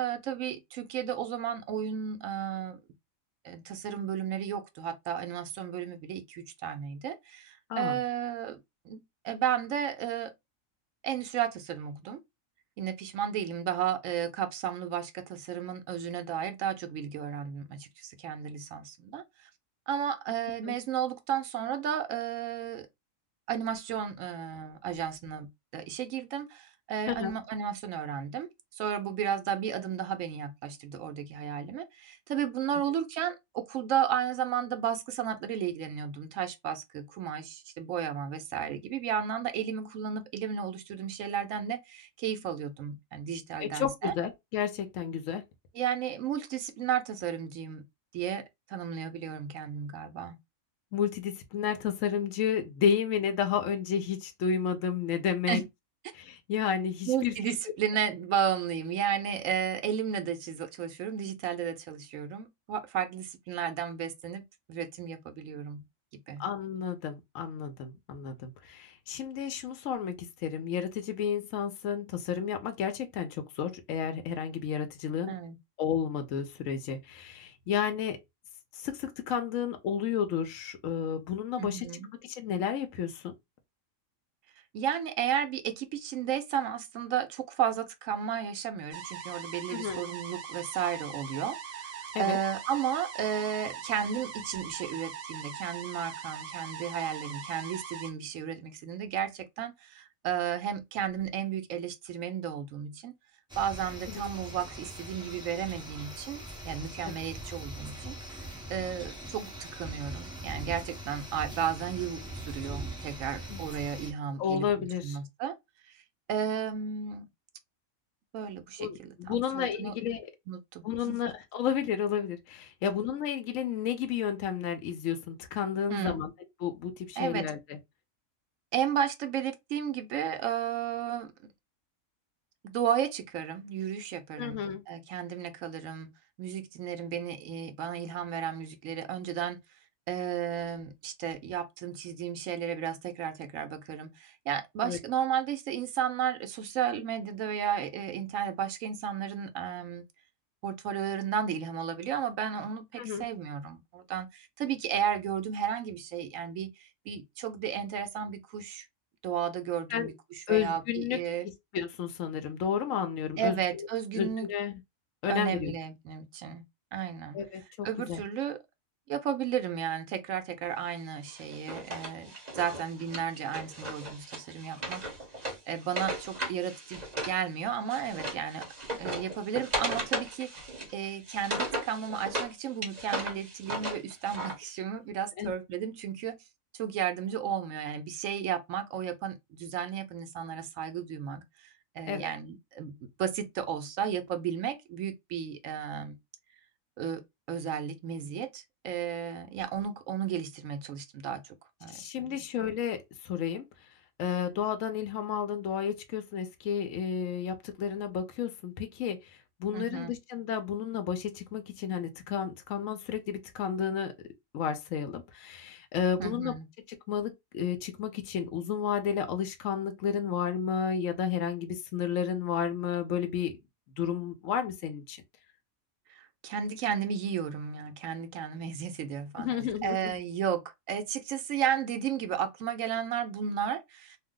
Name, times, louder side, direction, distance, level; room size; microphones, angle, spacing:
voice 1, 0.0-2.8 3.4-8.6 8.9-10.3 11.0-12.2 12.8-19.2 19.9-22.9 23.5-44.1 45.7-47.8 48.1-48.4 48.7-50.4 55.5-55.6 57.1-64.4 64.7-65.8 66.3-66.4 75.3-75.6 81.6-82.1 84.7-103.1 103.6-108.2 108.7-114.7 115.0-115.6 116.3-117.3 118.3-119.9 120.5-121.2 122.8-122.9 125.9-126.2 127.2-127.5 128.7-131.3 132.6-134.6 134.9-136.1 136.4-139.6 140.1-150.0 150.6-156.7 157.1-158.9 159.2-160.1 160.5-161.5 163.4-164.5 165.3-166.6 166.9-167.4 167.8-168.6 169.1-175.0 175.7-178.6 179.0-186.4 186.7-191.4 191.9-196.2 197.0-197.2 197.5-201.5 201.8-202.4 209.7-210.1 216.2-216.7 226.2-234.2, right 9 dB, 75° right, 1.0 m, -33 dB
voice 2, 43.6-45.5 50.9-55.6 56.1-57.6 66.4-75.3 75.8-78.2 78.7-81.9 82.2-83.3 89.7-90.0 92.1-92.4 107.0-107.1 113.5-113.6 114.4-115.2 118.8-120.3 120.8-126.3 126.6-127.8 134.4-134.8 144.8-145.0 153.0-153.3 159.9-160.1 160.5-163.9 164.1-164.8 165.2-165.7 167.3-168.2 185.4-185.5 192.1-192.3 201.9-203.7 204.2-214.1 214.5-216.5 217.1-223.6 224.0-225.2 229.4-230.1, left 8 dB, 75° left, 1.0 m, -32 dB
sound 1, 88.9-98.1, right 7 dB, 60° right, 0.6 m, -41 dB
sound 2, 103.5-114.1, right 1 dB, 5° right, 0.6 m, -42 dB
Wood, 171.3-177.4 177.7-182.5 182.8-184.5, right 1 dB, 35° right, 1.0 m, -36 dB
2.7 x 2.0 x 3.5 m
omnidirectional pair, 1.4 m